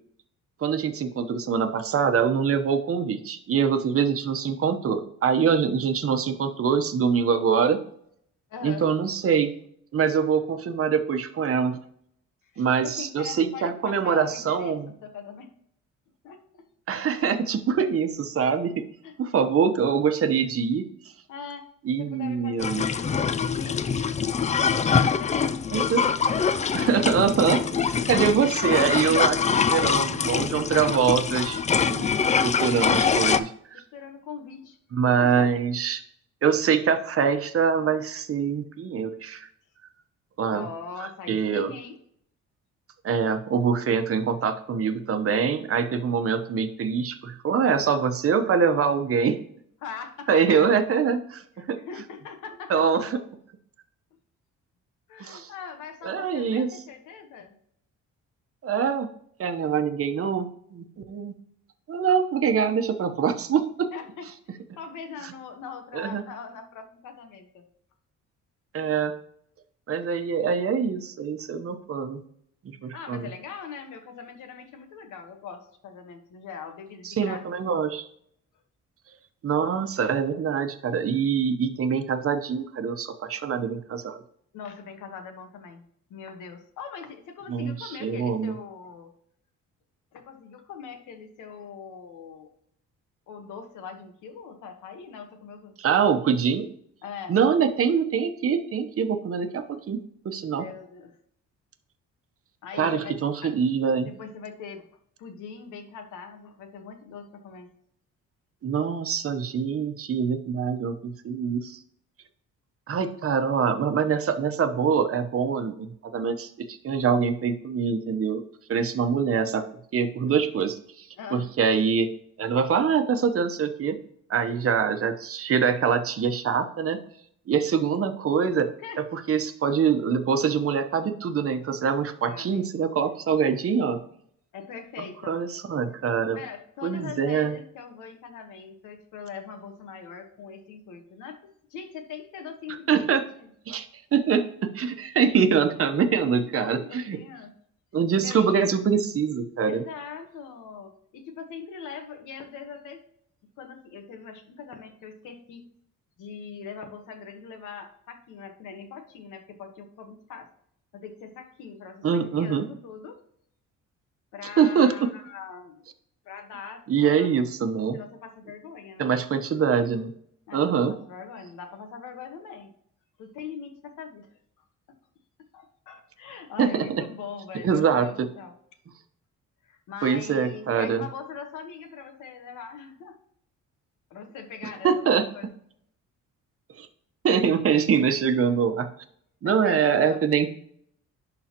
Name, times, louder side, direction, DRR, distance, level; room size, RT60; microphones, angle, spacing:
voice 1, 0.6-7.8 8.6-9.5 9.9-11.8 12.6-14.9 16.9-18.8 19.2-20.8 21.9-22.9 25.7-26.1 26.7-31.6 31.9-32.0 32.4-33.8 34.9-36.0 36.4-39.5 40.4-40.7 41.0-41.7 43.0-49.4 50.3-51.8 52.7-53.2 55.2-55.5 56.0-56.7 58.6-59.1 59.4-61.3 61.9-63.9 65.9-66.2 68.7-69.1 69.9-72.2 72.6-73.3 77.0-78.0 79.4-84.2 87.5-88.5 95.8-96.7 97.3-100.7 102.7-104.1 108.6-111.8 112.9-118.4 118.7-119.6 119.9-122.1 122.4-124.0 124.3-127.0 127.5-128.7 129.0-134.0 135.2-136.4 136.8-137.6 142.9-143.3 143.7-147.2 147.9-149.8 162.0-162.6 164.6-164.9 166.9-168.0 169.0-170.1 170.5-170.9 176.6-177.0 177.6-178.3 180.0-181.0 184.8-185.2 186.8-186.9 187.2-188.9 189.4-190.5, right 6 dB, 50° right, 8 dB, 1.0 m, -24 dB
voice 2, 8.5-8.9 12.5-15.5 16.2-16.7 19.0-19.1 21.3-21.7 22.0-24.1 24.5-25.6 31.9-32.3 32.7-33.0 33.7-34.8 35.1-35.5 40.5-42.0 49.8-50.7 51.6-52.9 55.1-57.6 63.9-67.6 70.2-70.3 71.4-71.5 72.9-77.4 84.5-85.8 86.1-89.1 90.1-92.5 93.3-95.8 97.0-97.3 100.5-101.2 102.6-103.2 103.4-103.5 104.0-104.8 105.2-107.7 121.1-121.5 128.8-129.0 132.2-132.7 134.5-135.4 136.3-141.4 141.7-143.5 146.1-147.5 148.2-148.6 149.6-153.0 153.6-155.6 156.2-160.5 160.9-163.2 164.3-165.9 166.2-167.3 167.9-169.1 170.5-170.8 171.0-172.7 173.2-174.3 175.5-178.6 179.6-183.2 184.1-185.5 189.4-190.2, left 6 dB, 85° left, 7 dB, 1.3 m, -41 dB
sound 1, 22.6-33.4, left 6 dB, 25° left, 0.4 m, -24 dB
11.5 x 4.0 x 2.9 m, 0.65 s
cardioid pair, 90°, 30 cm